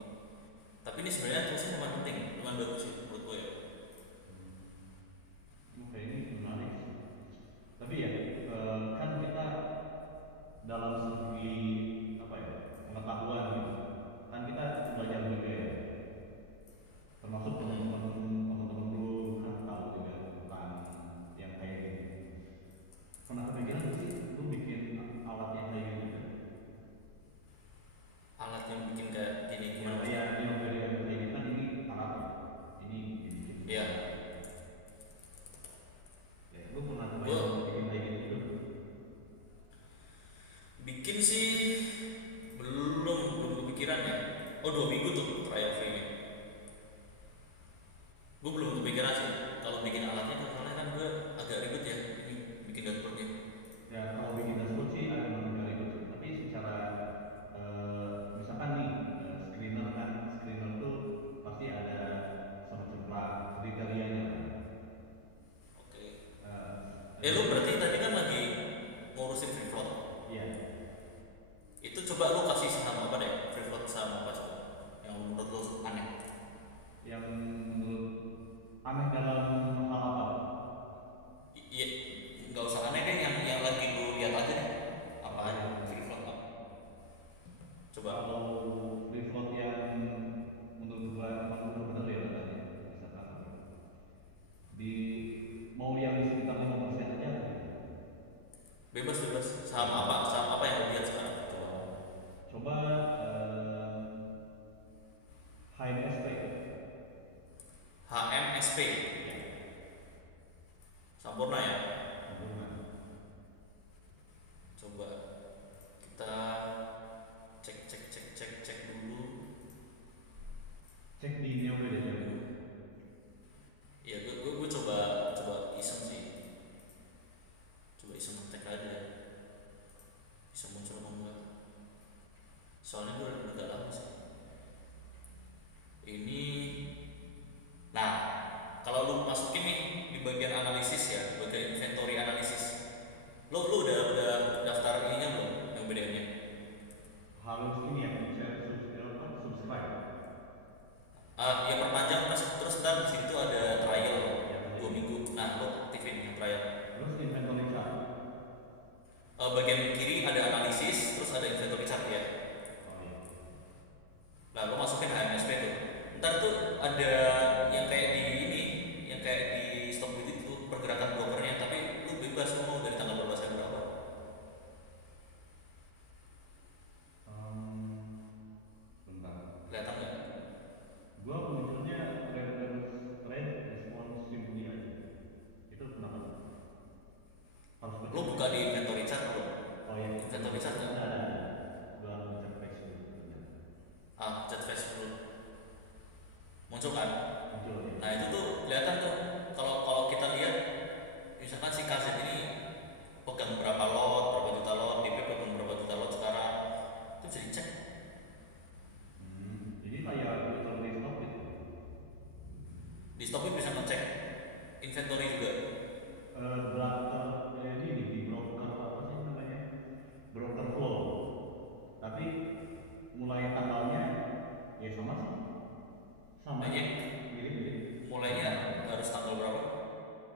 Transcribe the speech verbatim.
Tapi ini sebenarnya tulisannya cuma penting, cuma bagus sih menurut gue ya. Oke, ini menarik. Tapi ya kan kita dalam segi apa ya pengetahuan gitu, kan kita belajar juga ya. Termasuk teman-teman teman-teman dulu kan tahu juga tentang yang kayak gini. Pernah kepikiran sih lu bikin alat yang kayak gini? Alat yang bikin kayak gini gimana? Ya, yang dari kayak gini kan ini alat ini gini. Iya. Ya, lu pernah bikin kayak gini juga? Bikin sih belum belum kepikiran ya. Oh dua minggu tuh trial frame-nya. Gue belum kepikiran sih. Kalau bikin alatnya kan soalnya kan gue agak ribet ya. Ini bikin dashboardnya. Ya kalau bikin dashboard sih agak agak ribet. Tapi secara uh, misalkan nih uh, screener kan screener tuh pasti ada semacam kriterianya. Oke. Okay. Uh, eh lu berarti tadi kan lagi ngurusin free float. Iya. Itu coba lu kasih saham apa deh? Free float saham apa coba? Yang menurut lu aneh? Yang menurut aneh dalam hal apa? Iya, nggak usah aneh deh, yang yang lagi lu lihat aja deh. Apa aja? Free float apa? Coba. Kalau free float yang menurut gua emang benar ya tadi, misalkan di mau yang di sekitar lima persen aja. Bebas bebas. Saham apa? Saham apa yang lu lihat sekarang? Coba. Coba uh, H M S P. H M S P. Ya. Sampurna ya? Sampurna. Coba kita cek cek cek cek cek dulu. Cek di Neo B D dulu. Iya, gue gue gue coba coba iseng sih. Coba iseng ngetek aja. Bisa muncul apa enggak? Soalnya gue udah agak lama sih. Ini, nah kalau lu masukin nih di bagian analisis ya, bagian inventory analisis, lu lu udah udah daftar ininya belum yang bedanya? Harus ini ya, subscribe. Ah, ya perpanjang terus terus dan di situ ada trial ya, dua minggu. Nah, lu aktifin yang trial. Terus inventory chart. Uh, bagian kiri ada analisis, terus ada inventory chart ya. Oh, iya. Nah, lo masukin H M S P tuh. Ntar tuh ada yang kayak di ini, yang kayak di stock bit itu pergerakan brokernya, tapi lu bebas lu mau dari tanggal berapa sampai berapa. Um, bentar. Kelihatan nggak? Gua munculnya reference trade response simply aja. Itu kenapa? Harus lu buka di inventory chart lo. Oh iya, inventory chart kan ada. Gua harus cek page dulu. Ah, cek page dulu. Muncul kan? Muncul. Ya. Nah itu tuh kelihatan tuh. Kalau kalau kita lihat, misalkan si kaset ini pegang berapa lot, berapa juta lot, D P pegang berapa juta lot sekarang, itu bisa dicek. Hmm, jadi kayak kalau di stock itu. Di stock itu bisa ngecek inventory juga. Uh, broker jadi di, di broker apa sih namanya broker flow, tapi mulai tanggalnya ya sama sih sama ya mirip-mirip. Mulainya harus tanggal berapa?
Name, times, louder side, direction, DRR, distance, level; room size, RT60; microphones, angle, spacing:
voice 1, 0.9-3.5 17.7-17.9 28.4-30.0 33.7-33.9 37.2-37.5 40.4-42.2 42.5-44.2 44.6-46.1 48.4-53.3 65.8-66.1 67.2-68.5 69.2-69.9 71.8-74.6 75.0-76.1 81.7-84.7 85.2-85.6 85.9-86.3 87.5-87.6 87.9-88.2 98.9-101.7 108.1-109.0 111.2-111.9 114.8-115.2 116.2-116.7 117.6-119.4 122.2-122.4 124.0-126.3 128.0-129.0 130.5-131.3 132.8-134.1 136.0-136.9 137.9-138.3 138.8-142.8 143.5-146.3 151.4-154.3 154.8-156.7 159.4-162.3 164.5-173.9 179.7-180.4 188.1-189.5 190.2-190.9 194.2-195.1 196.7-197.2 198.0-199.2 199.5-200.6 201.4-202.5 203.3-206.6 207.2-207.7 212.4-214.2 214.8-215.6 226.6-226.9 228.0-228.6 228.8-229.7, left 2 dB, 70° left, -1 dB, 2.3 m, -34 dB
voice 2, 4.3-4.8 5.7-7.0 7.8-8.1 8.5-9.6 10.6-11.8 12.2-12.5 12.9-13.8 14.3-15.8 17.2-22.1 22.4-22.5 23.3-26.2 29.7-32.2 32.8-34.2 36.5-38.5 53.9-57.0 57.5-61.0 61.4-62.2 62.7-64.5 66.4-67.7 70.3-70.5 71.6-71.7 77.0-78.0 78.8-80.3 85.3-85.8 88.1-93.5 94.7-95.3 95.7-97.7 99.7-100.1 101.5-101.9 102.4-104.2 104.6-104.7 105.7-106.4 108.1-108.2 109.2-109.4 112.3-112.8 114.6-114.7 120.4-120.5 121.2-122.3 147.3-149.9 153.6-154.2 154.4-155.0 156.9-157.9 162.8-163.2 166.3-166.6 177.3-178.1 179.1-179.4 180.1-180.3 181.2-184.9 185.7-186.2 187.8-188.6 189.9-191.5 192.0-193.4 197.5-198.0 198.8-198.9 209.2-211.5 212.5-212.6 216.3-219.6 220.3-221.1 222.0-222.4 223.1-224.2 224.8-225.3 226.4-226.9 227.3-227.7 228.3-228.8, equal, 55° right, -7 dB, 2.2 m, -38 dB
11.5 x 4.9 x 8.4 m, 2.9 s
omnidirectional pair, 5.1 m